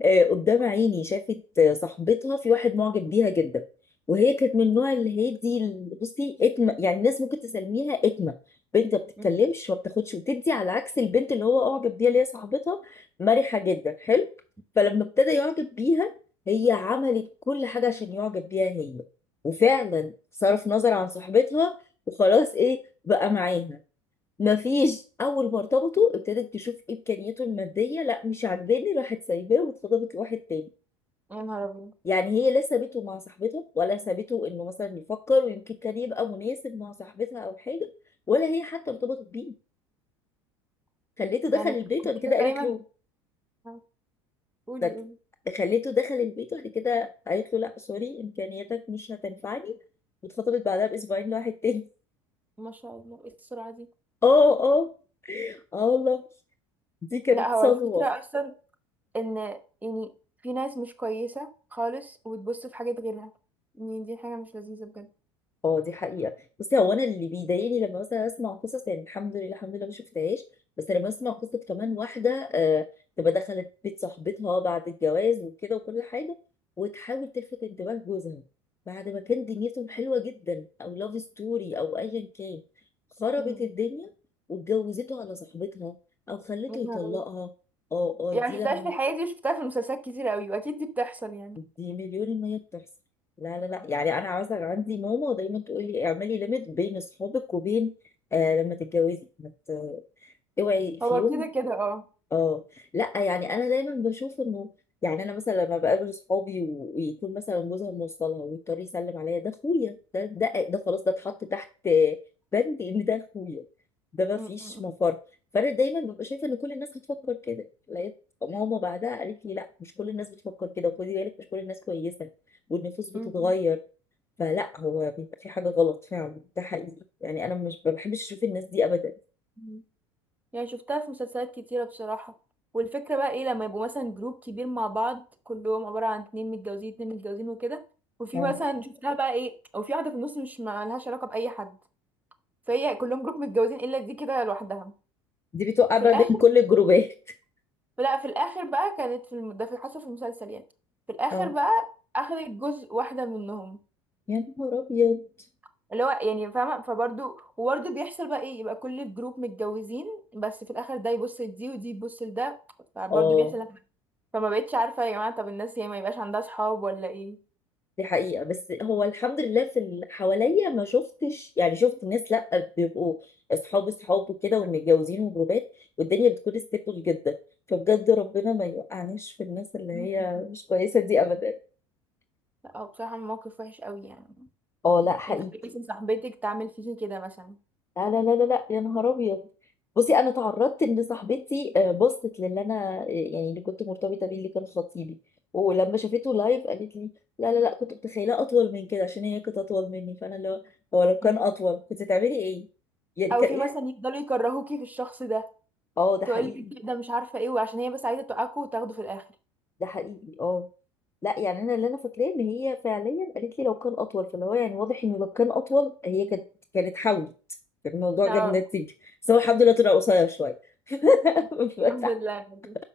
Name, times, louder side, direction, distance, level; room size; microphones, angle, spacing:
voice 1, 0.0-3.6 4.1-8.3 8.7-14.3 14.8-16.1 16.5-19.0 19.4-20.1 20.4-21.7 22.1-23.8 24.4-30.7 32.1-37.9 38.3-39.5 41.2-42.8 44.8-44.9 45.5-49.8 50.4-51.8 54.2-54.9 55.2-56.2 57.1-58.1 65.6-66.3 66.7-70.4 70.9-72.8 73.2-76.3 76.8-78.4 78.9-82.6 83.2-84.1 84.5-85.9 86.3-87.5 87.9-88.7 91.8-92.8 93.4-97.9 98.3-100.3 100.6-101.4 102.3-104.7 105.0-112.2 112.5-113.6 114.2-115.2 115.5-118.1 118.4-122.3 122.7-123.8 124.4-126.9 127.2-129.1 138.3-138.6 145.5-147.1 151.3-151.5 154.3-155.2 163.1-163.5 168.0-175.6 176.0-177.3 177.7-181.6 184.8-185.5 188.0-189.4 190.0-195.2 195.5-197.1 197.4-200.6 200.9-202.7 203.2-203.7 206.0-206.5 209.8-210.7 211.2-216.4 216.7-217.3 217.8-220.5 220.9-222.1, left 5 dB, 15° left, 0.6 m, -26 dB
voice 2, 31.3-31.9 41.5-41.8 42.2-42.7 43.6-43.8 44.7-45.1 52.6-53.9 57.3-58.6 59.1-60.1 60.4-63.3 63.8-65.1 83.4-83.7 86.7-87.2 88.3-91.6 101.0-102.0 114.4-114.8 123.1-123.5 129.6-129.8 130.5-132.3 132.7-137.8 138.2-141.8 142.7-144.9 146.0-146.2 148.0-150.6 151.1-153.8 155.9-162.6 162.9-163.7 164.3-167.4 179.9-180.5 182.7-184.5 185.3-185.4 185.6-187.6 201.2-201.4 203.3-205.5 206.3-209.2 218.2-218.6 221.9-222.8, right 2 dB, 10° right, 1.1 m, -31 dB
5.8 x 5.4 x 6.4 m
figure-of-eight pair, 70°, 15 cm